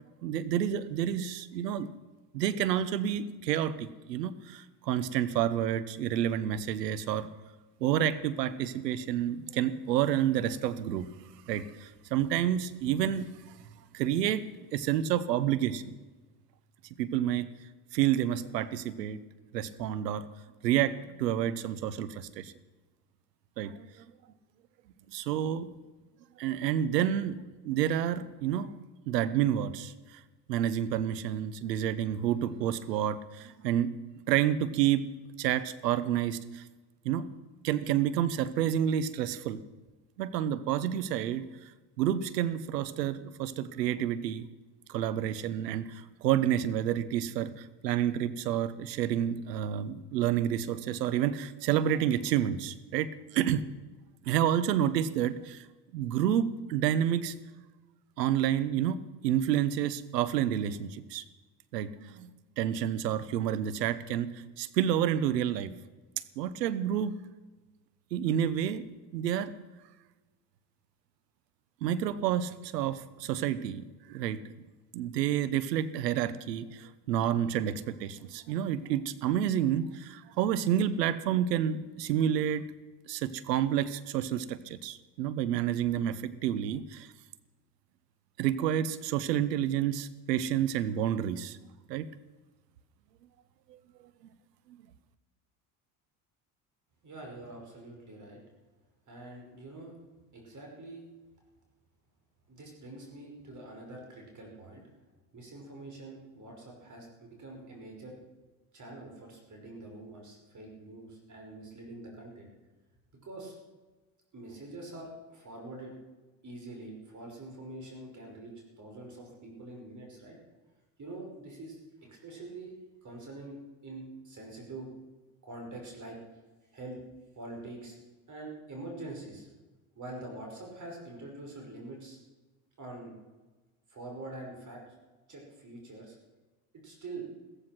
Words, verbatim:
there, there is a, there is, you know, they can also be chaotic, you know, constant forwards, irrelevant messages, or overactive participation can overwhelm the rest of the group, right? Sometimes even create a sense of obligation. See, people may feel they must participate, respond, or react to avoid some social frustration, right? So, and, and then there are, you know, the admin wars, managing permissions, deciding who to post what, and trying to keep chats organized, you know, can, can become surprisingly stressful. But on the positive side, groups can foster foster creativity, collaboration, and coordination, whether it is for planning trips or sharing um learning resources or even celebrating achievements, right? I have also noticed that group dynamics online, you know, influences offline relationships. Like tensions or humor in the chat can spill over into real life. WhatsApp group, i- in a way, they are microcosms of society, right? They reflect hierarchy, norms, and expectations. You know, it, it's amazing how a single platform can simulate such complex social structures. You know, by managing them effectively requires social intelligence, patience, and boundaries, right? Yeah, you're absolutely right. And you know, exactly, this brings me to the another critical point. Misinformation. WhatsApp has become a major channel for spreading the rumors, fake news, and misleading the content. Because messages are forwarded easily, false information can reach thousands of people in minutes, right? You know, this is especially concerning in sensitive context like health, politics, and emergencies. While the WhatsApp has introduced limits on forward and fact check features, it still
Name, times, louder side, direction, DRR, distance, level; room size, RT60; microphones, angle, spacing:
voice 1, 0.2-1.9 2.3-7.3 7.8-11.1 11.5-13.3 13.9-14.4 14.7-16.0 17.0-17.5 17.9-19.2 19.5-20.2 20.6-22.5 23.6-24.0 25.1-25.7 26.4-27.4 27.6-28.7 29.1-29.9 30.5-33.9 34.3-35.0 35.4-36.6 37.0-37.3 37.6-39.6 40.2-41.5 42.0-44.5 44.9-53.6 54.2-55.7 55.9-57.3 58.2-59.0 59.2-61.2 61.7-62.3 62.6-65.8 66.4-67.1 68.1-68.8 69.1-69.5 71.8-74.4 74.9-82.6 83.1-87.1 88.4-91.6 91.9-92.1 93.7-93.8, right 10 dB, 90° right, 15 dB, 1.0 m, -29 dB
voice 2, 97.0-98.4 99.1-100.0 100.3-101.0 102.5-104.8 105.3-108.1 108.7-112.5 113.2-113.6 114.3-115.9 116.4-120.4 121.0-122.7 123.0-124.9 125.4-126.2 126.7-127.0 127.4-128.0 128.3-129.5 130.0-132.2 132.8-133.1 133.9-134.8 135.3-136.2 136.7-137.2, right 2 dB, 40° right, 0 dB, 5.7 m, -45 dB
15.0 x 14.5 x 6.0 m, 1.2 s
hypercardioid pair, 75°, 47 cm